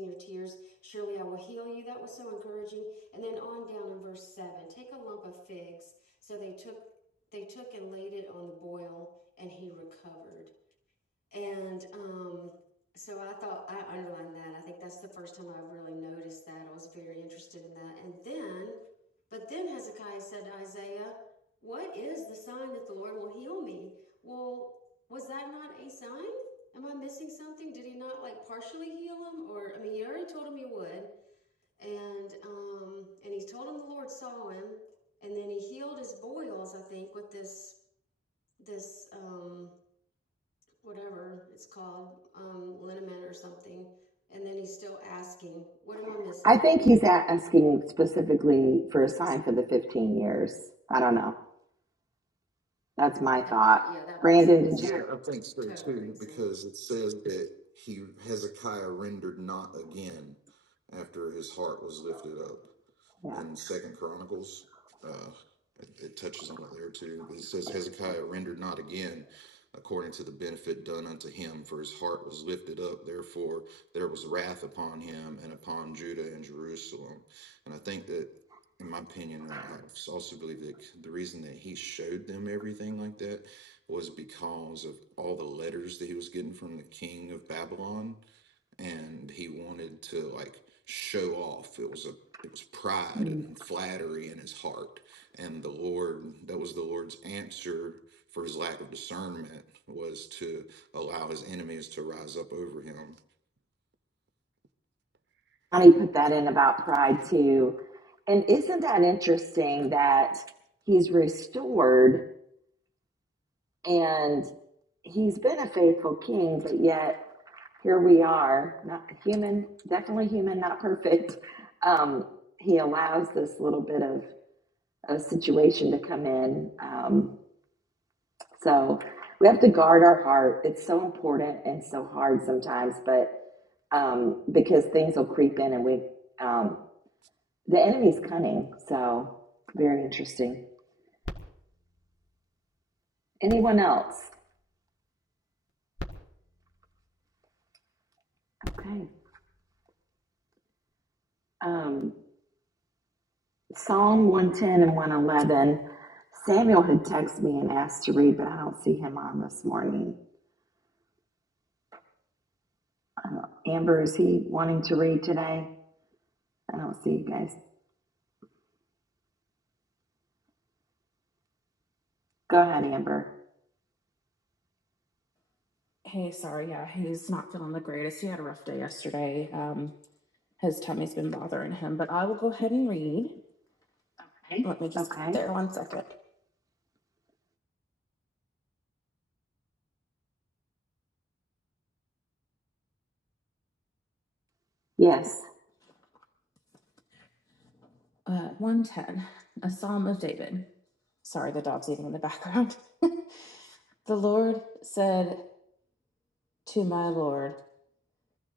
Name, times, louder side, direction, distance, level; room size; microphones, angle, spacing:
voice 1, 0.0-5.9 6.2-6.8 7.3-9.1 9.4-10.4 11.3-12.5 12.9-18.8 19.3-21.2 21.6-23.9 24.2-24.7 25.1-26.5 26.7-31.1 31.8-34.8 35.2-37.7 38.6-39.7 40.8-43.9 44.3-46.6 53.3-54.6 55.7-56.4, equal, 55° left, 6.5 m, -42 dB
voice 2, 46.4-50.5 50.9-51.3 53.0-53.8 54.2-54.9 63.2-63.4 79.5-79.6 93.2-93.4 105.7-107.7 108.3-110.4 110.9-112.2 113.8-114.5 115.0-117.2 117.8-122.2 122.6-124.2 125.1-127.3 128.6-133.3 133.9-136.0 136.4-136.8 137.7-139.3 139.7-140.6 143.4-144.2 148.6-149.1 151.6-152.1 153.8-160.1 163.2-165.7 166.7-167.5 172.5-173.3 185.0-185.4 195.0-195.3, right 2 dB, 20° right, 0.8 m, -24 dB
voice 3, 54.8-57.5 57.8-60.4 60.9-62.6 63.3-64.6 65.0-65.4 65.8-78.3 78.8-88.4 88.8-90.6 90.9-92.2 92.4-103.2, right 3 dB, 65° right, 1.0 m, -38 dB
sound 1, 141.2-142.9 143.4-145.0 145.7-145.8 146.0-147.5 148.4-150.2 150.9-151.0, left 1 dB, 80° left, 1.6 m, -44 dB
voice 4, 176.0-179.9 180.6-183.3 184.2-185.1 185.3-186.0 197.1-197.3 198.3-200.7 201.2-202.8 203.0-203.8 204.1-205.4 206.7-207.6, left 1 dB, 20° left, 0.8 m, -31 dB
23.5 x 15.0 x 3.9 m
head